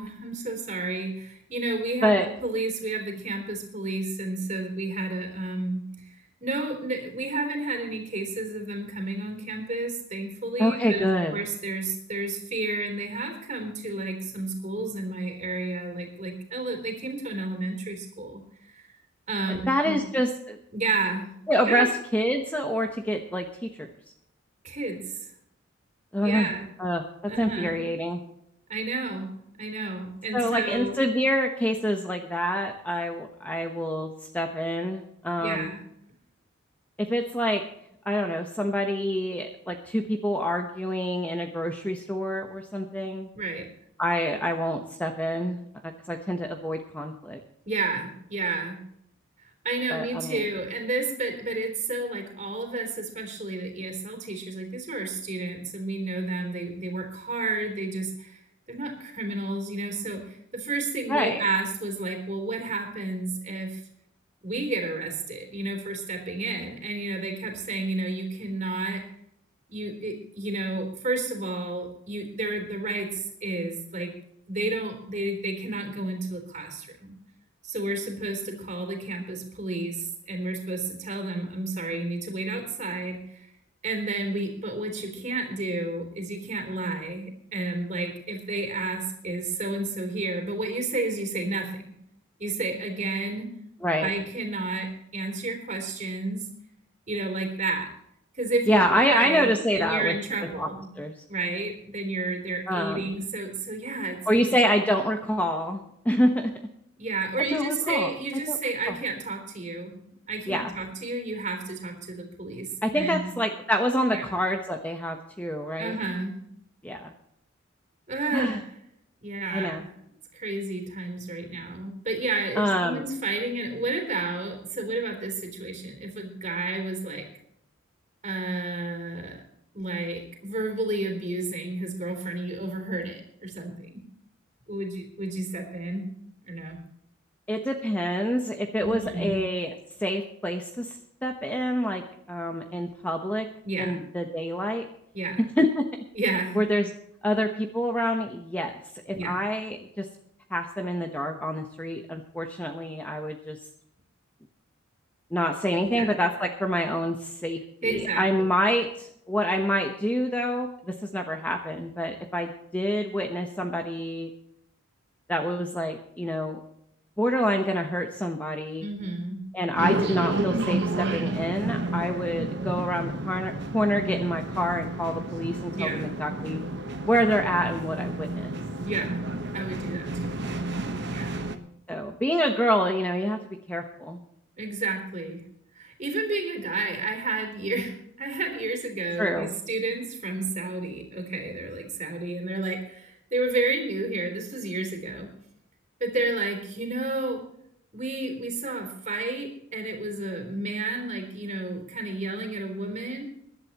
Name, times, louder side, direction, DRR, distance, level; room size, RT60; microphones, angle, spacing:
voice 1, 0.0-5.9 6.4-18.4 18.7-18.8 19.3-20.0 20.7-21.3 21.6-21.9 24.6-25.1 26.2-26.7 27.3-27.8 28.7-31.0 35.4-35.8 43.3-43.7 47.7-48.8 49.4-58.4 58.7-63.8 64.4-69.0 69.7-74.1 74.5-77.2 77.6-83.5 83.8-91.8 92.4-93.5 94.0-96.5 97.1-97.9 98.4-100.9 101.3-104.4 107.0-113.3 114.1-114.4 115.8-116.4 118.1-118.6 119.2-119.9 120.3-127.3 128.2-129.4 129.7-134.0 134.7-136.1 136.4-136.8 138.8-139.4 143.6-144.0 145.1-145.4 146.1-146.6 149.1-149.3 155.8-156.1 157.8-158.5 168.8-169.4 175.7-176.1 178.8-179.2 179.5-180.4 181.1-181.4 184.6-185.4 185.8-195.3 196.0-197.4 197.9-203.2, right 2 dB, 35° right, 4 dB, 3.5 m, -31 dB
voice 2, 10.6-11.4 19.5-20.6 21.5-21.9 22.1-23.9 26.1-26.5 26.8-28.2 30.3-35.7 37.0-37.6 38.1-43.3 44.0-45.6 46.1-47.4 49.9-50.4 61.1-61.4 93.8-94.1 98.7-100.1 100.6-100.7 101.0-101.1 102.7-103.1 104.3-106.5 107.5-108.1 108.5-108.6 108.9-109.0 110.5-110.7 112.8-115.9 116.8-117.1 118.3-118.6 119.5-119.8 122.6-123.0 137.5-140.9 141.2-143.5 143.8-144.9 145.6-145.8 146.5-146.9 147.2-148.8 149.1-150.1 150.5-153.6 155.3-164.3 165.3-166.6 167.2-168.9 169.5-176.6 177.1-178.6 181.9-183.4 183.7-184.2 189.2-189.5, equal, 10° left, 4 dB, 1.0 m, -27 dB
sound 1, 169.7-181.6, right 2 dB, 55° right, 1.2 m, -31 dB
22.0 x 11.5 x 3.0 m, 0.74 s
head